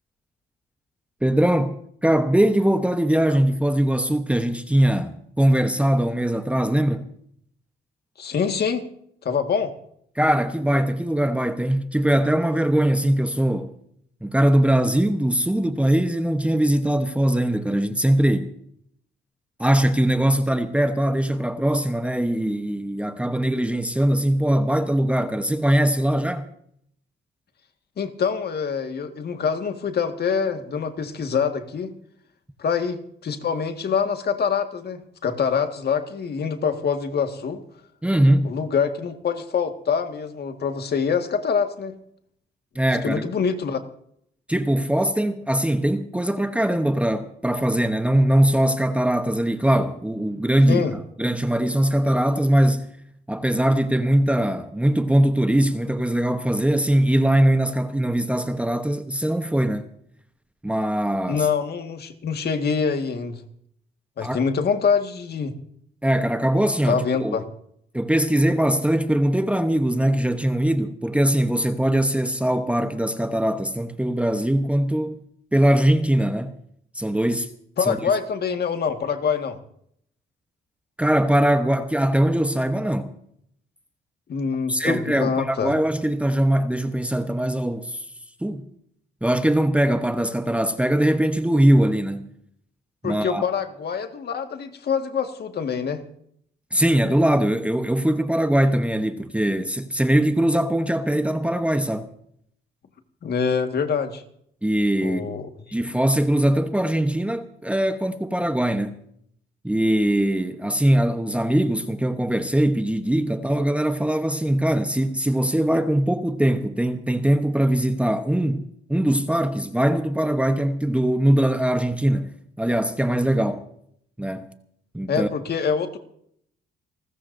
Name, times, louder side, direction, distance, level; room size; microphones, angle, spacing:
voice 1, 1.2-7.1 10.2-13.7 14.2-18.5 19.6-26.5 38.0-38.5 42.7-43.2 44.5-52.9 53.3-59.9 60.6-61.5 64.2-64.4 66.0-67.4 67.9-75.2 75.5-76.5 76.9-77.5 77.9-78.0 81.0-83.1 84.7-88.1 88.4-88.6 89.2-92.3 93.0-93.5 96.7-102.1 104.6-105.4 105.7-108.9 109.6-123.6 124.2-124.5 124.9-125.3, right 1 dB, 5° right, 1.0 m, -21 dB
voice 2, 8.2-8.9 9.2-9.7 28.0-31.9 32.6-37.6 38.4-41.9 43.0-43.8 50.7-50.9 61.3-63.4 64.2-65.5 66.9-67.5 77.8-79.6 84.3-85.7 93.0-96.0 103.2-104.2 105.0-105.5 125.1-126.0, left 6 dB, 55° left, 1.8 m, -25 dB
29.5 x 14.0 x 2.7 m
cardioid pair, 90°, 20 cm